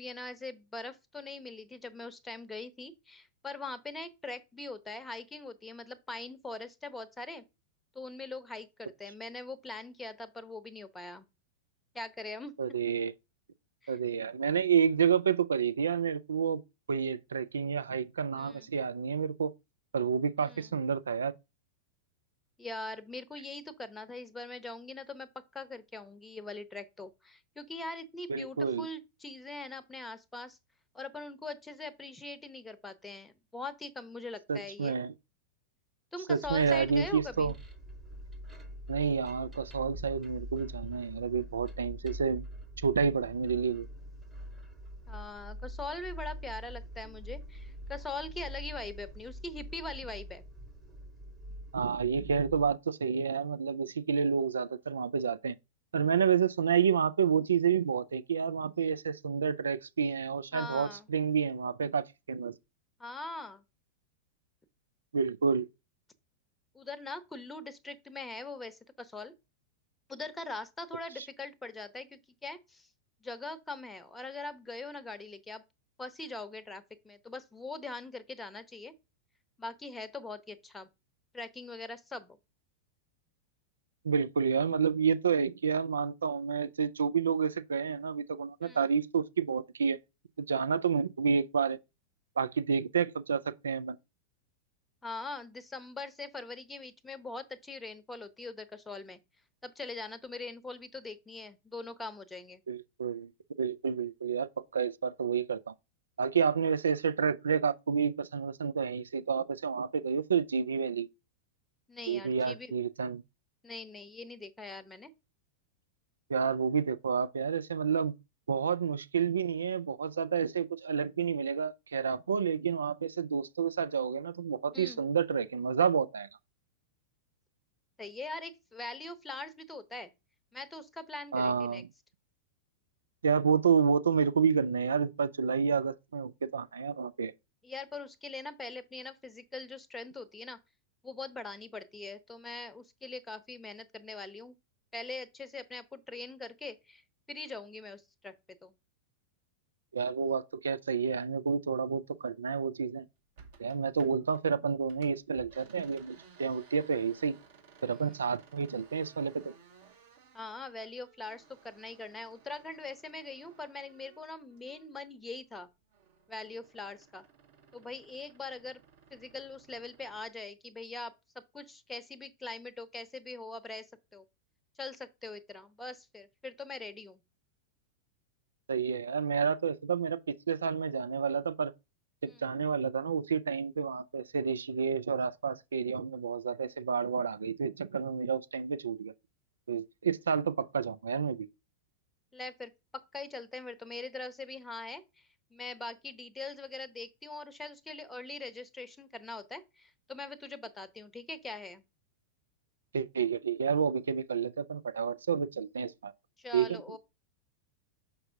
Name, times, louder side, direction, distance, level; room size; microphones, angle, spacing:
voice 1, 0.0-7.4 7.9-11.2 11.9-12.8 13.8-14.0 18.4-18.7 20.4-20.8 22.6-30.6 30.9-35.0 36.1-37.6 45.1-50.4 60.5-61.1 63.0-63.6 66.7-69.3 70.1-72.9 73.2-75.6 76.0-78.9 79.6-80.9 81.3-82.4 88.6-88.8 95.0-99.2 99.6-102.6 111.9-112.7 113.6-115.1 124.7-125.0 128.0-130.1 130.5-131.8 137.6-140.6 141.0-144.6 144.9-147.0 147.3-148.4 148.6-148.7 160.3-165.7 166.3-167.2 167.7-168.8 169.1-171.1 171.5-173.9 174.1-174.2 174.8-177.2 182.2-182.4 192.3-195.2 195.5-201.8 206.4-207.0, left 3 dB, 10° left, 0.8 m, -42 dB
voice 2, 12.6-13.1 13.9-16.6 16.9-19.5 19.9-21.3 28.3-28.9 34.5-35.1 36.3-37.5 38.9-42.5 42.8-43.9 51.7-55.6 55.9-62.5 65.1-65.7 71.2-71.3 84.0-90.0 90.4-91.8 92.4-94.0 102.7-103.3 103.6-105.7 106.2-111.1 112.1-113.2 116.3-118.2 118.5-126.3 131.3-131.9 133.2-137.3 149.9-153.1 153.6-157.4 157.8-159.5 178.7-181.7 182.2-189.1 189.7-191.5 202.9-206.1 206.5-207.0, right 6 dB, 70° right, 0.4 m, -30 dB
sound 1, 36.4-52.7, equal, 10° right, 1.1 m, -45 dB
sound 2, 153.4-154.4 154.7-165.1 165.4-170.3, right 6 dB, 55° right, 1.7 m, -60 dB
6.7 x 5.4 x 2.7 m
figure-of-eight pair, 90°, 0 cm